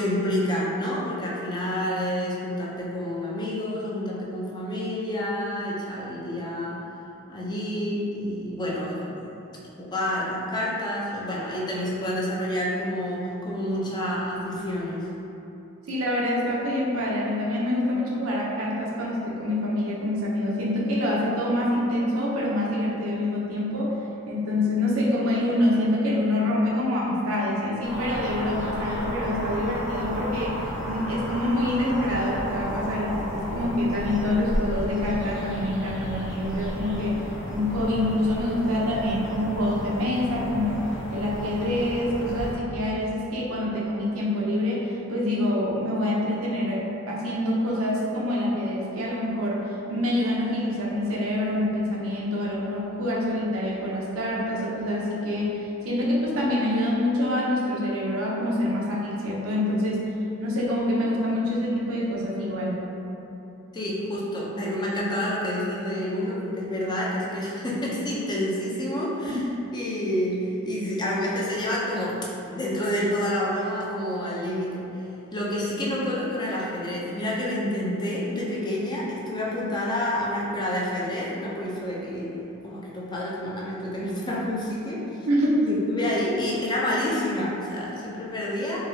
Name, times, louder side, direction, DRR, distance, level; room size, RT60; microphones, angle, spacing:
voice 1, 0.0-6.8 7.3-15.1 63.7-69.5 69.7-74.9 75.3-85.1 85.6-88.8, left 1 dB, 20° left, -5 dB, 0.5 m, -28 dB
voice 2, 15.9-24.0 24.3-37.2 37.5-60.1 60.4-62.8 69.2-69.6 85.3-85.6, left 1 dB, 85° right, -4 dB, 0.7 m, -26 dB
sound 1, 27.8-42.6, equal, 60° left, 0.8 m, -33 dB
3.8 x 3.0 x 2.7 m, 2.9 s
head